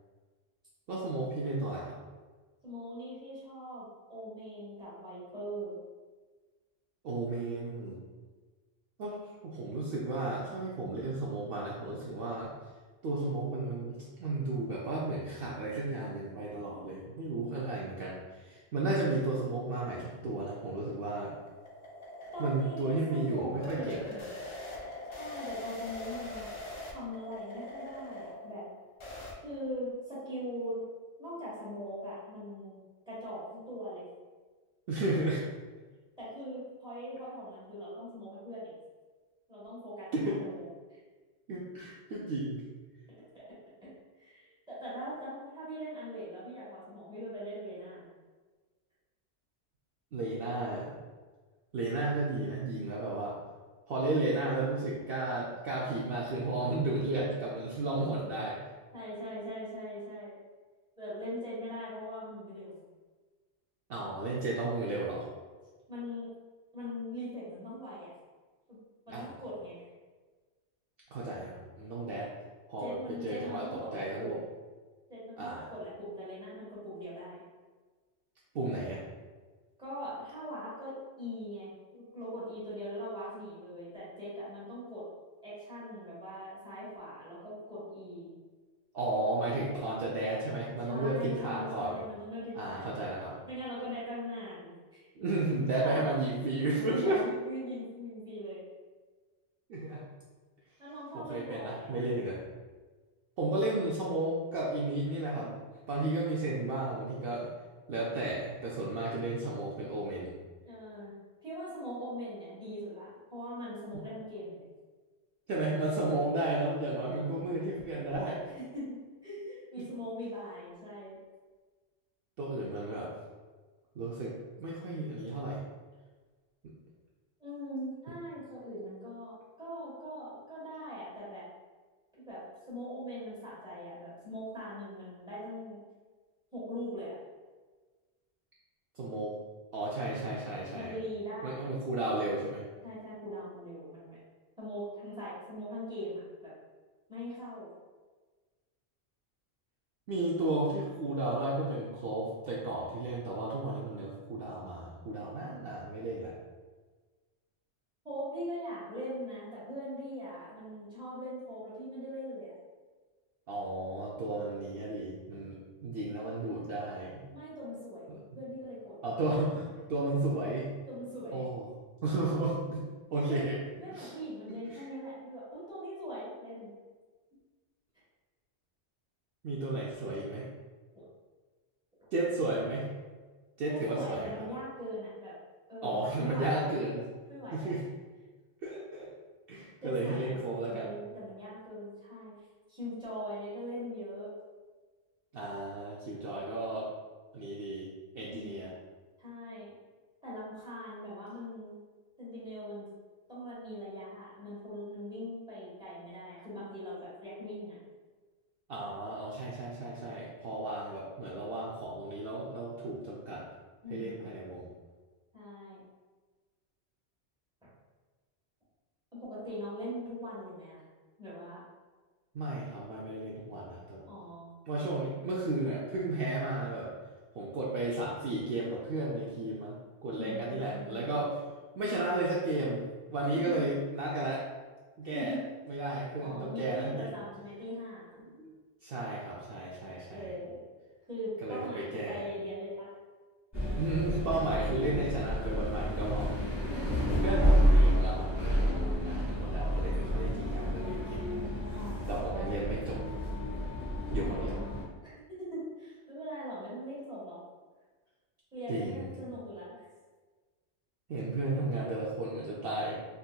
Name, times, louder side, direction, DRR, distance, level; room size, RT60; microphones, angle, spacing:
voice 1, 0.9-1.9 7.0-8.0 9.0-9.2 9.4-12.5 13.0-21.3 22.4-24.0 34.9-35.4 40.1-40.4 41.5-42.6 50.1-50.9 51.7-53.4 53.9-58.6 63.9-65.2 69.1-69.3 71.1-72.3 72.7-73.0 73.2-74.4 75.4-75.7 78.5-79.0 88.9-92.0 92.5-93.4 95.2-97.2 99.7-100.0 101.1-102.4 103.4-105.6 105.9-107.5 107.9-110.3 113.9-114.0 115.5-118.4 122.4-123.1 124.0-124.3 124.6-125.6 139.0-139.4 139.7-140.9 141.4-142.6 150.1-156.3 163.5-165.6 165.8-167.2 168.1-168.2 169.0-170.7 171.3-171.7 172.0-172.8 173.1-173.6 173.9-174.1 174.5-174.8 179.4-180.5 182.1-182.8 183.6-184.3 185.8-187.2 187.5-187.8 188.6-189.1 189.5-190.9 195.3-196.9 197.3-198.7 208.7-213.4 213.9-214.7 222.3-224.0 224.7-226.9 227.3-231.4 231.8-234.4 235.0-235.4 235.7-237.1 238.2-238.5 238.8-240.3 241.4-242.2 243.8-246.3 247.2-251.4 252.1-253.0 254.1-254.6 258.7-259.1 261.1-263.0, right 2 dB, 65° right, -5 dB, 0.7 m, -33 dB
voice 2, 2.6-5.8 22.3-24.3 25.1-26.5 26.9-28.7 29.4-30.9 31.2-34.0 36.2-38.7 39.5-41.0 43.3-43.4 43.8-43.9 44.2-48.1 58.9-60.3 61.0-62.8 65.9-66.3 66.7-68.1 68.7-68.8 69.1-69.9 72.8-74.4 75.1-77.4 79.8-85.0 85.4-88.3 90.8-93.1 93.5-95.1 95.8-96.1 96.7-98.6 100.8-101.9 110.7-111.2 111.4-114.6 118.4-121.2 127.4-131.5 132.3-135.8 136.5-137.2 140.7-141.7 142.8-144.2 144.6-146.5 147.1-147.7 158.0-162.5 167.3-169.0 170.8-171.4 173.1-176.7 180.9-181.0 183.7-185.3 185.7-186.8 187.3-187.7 189.8-190.4 190.6-192.3 192.7-194.3 198.3-198.6 199.2-199.7 200.2-201.8 202.2-202.9 203.3-207.8 213.8-214.3 215.3-215.8 219.2-220.8 221.2-221.6 224.1-224.5 230.2-231.3 233.2-233.6 235.0-235.5 236.2-238.0 240.1-240.6 241.1-242.9 246.7-247.2 251.7-252.5 254.1-257.4 258.5-259.8, equal, 5° right, -9 dB, 1.1 m, -41 dB
sound 1, 20.4-29.3, left 2 dB, 55° left, 0.3 m, -43 dB
sound 2, 243.5-254.8, equal, 15° left, 1.0 m, -29 dB
Motorcycle, 245.5-250.0, equal, 45° right, 1.5 m, -43 dB
3.6 x 2.7 x 2.2 m, 1.3 s
omnidirectional pair, 1.2 m